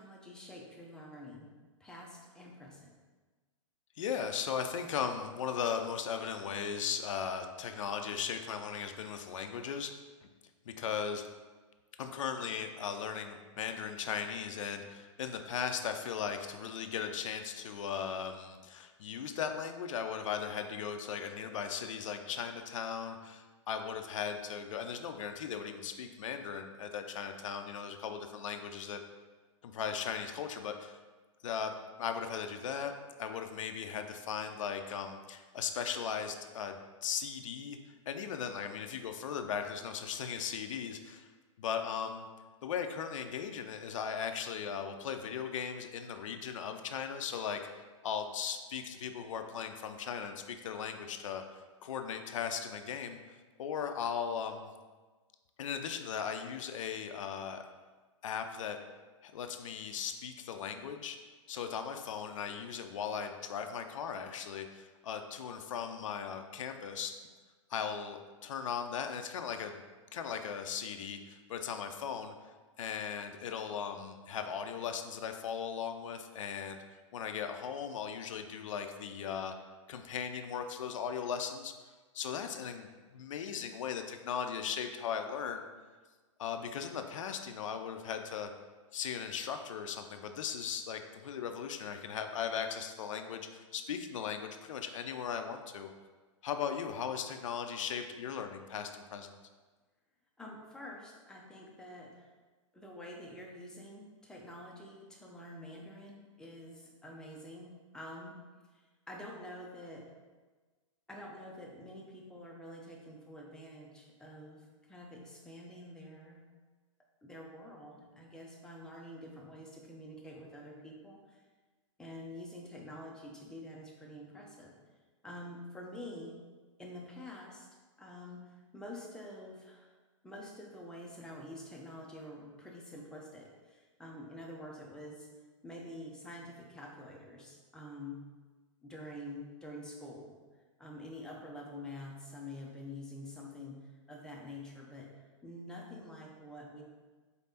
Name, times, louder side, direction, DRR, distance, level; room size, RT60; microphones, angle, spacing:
voice 1, 0.0-1.5 1.8-2.9 100.4-102.3 102.7-108.4 109.1-110.1 111.1-116.4 117.2-121.4 122.0-124.7 125.2-126.4 126.8-127.7 128.0-129.9 130.2-135.3 135.6-138.2 138.8-140.4 140.8-143.8 144.1-145.1 145.4-146.8, left 1 dB, 5° left, -2 dB, 0.6 m, -47 dB
voice 2, 4.0-9.9 10.2-10.3 10.7-11.3 12.0-29.0 29.6-31.0 31.4-32.9 33.2-37.8 38.1-41.3 41.6-42.3 42.6-47.6 48.0-51.4 51.8-53.2 53.6-54.7 55.6-57.6 58.2-58.8 59.2-61.2 61.5-67.1 67.7-69.8 70.1-72.3 72.8-76.8 77.1-79.5 79.9-81.7 82.1-85.7 86.4-88.5 88.9-95.9 96.4-99.4, left 7 dB, 75° left, 7 dB, 0.4 m, -38 dB
4.1 x 3.3 x 2.8 m, 1.3 s
hypercardioid pair, 115°, 17 cm